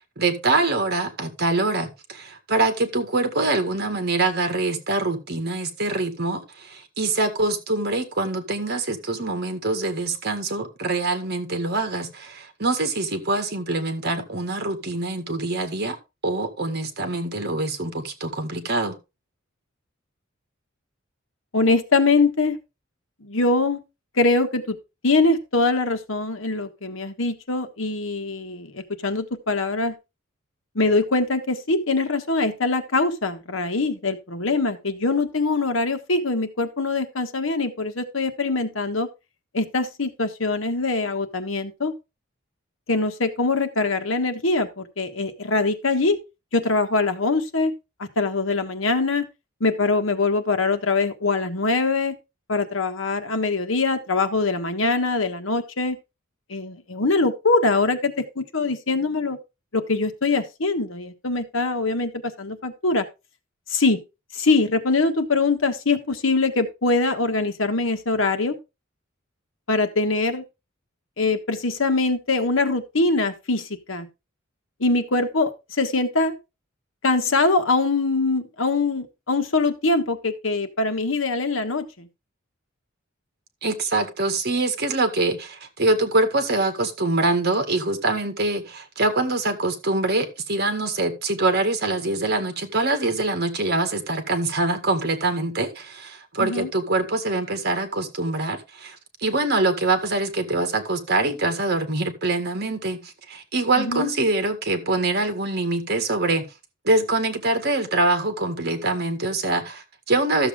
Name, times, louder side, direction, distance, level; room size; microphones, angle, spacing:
voice 1, 0.2-16.0 16.2-19.0 83.6-99.0 99.2-106.4 106.8-110.5, right 2 dB, 55° right, 1.9 m, -24 dB
voice 2, 21.5-22.6 23.2-23.8 24.2-24.8 25.0-29.9 30.7-39.1 39.5-41.9 42.9-46.2 46.5-47.7 48.0-49.3 49.6-52.2 52.5-56.0 56.5-59.4 59.7-62.1 62.4-63.0 63.7-64.0 64.3-68.6 69.7-70.4 71.2-74.1 74.8-76.3 77.0-82.1 96.4-96.7 103.8-104.1, left 3 dB, 75° left, 1.4 m, -23 dB
13.0 x 7.1 x 3.6 m
head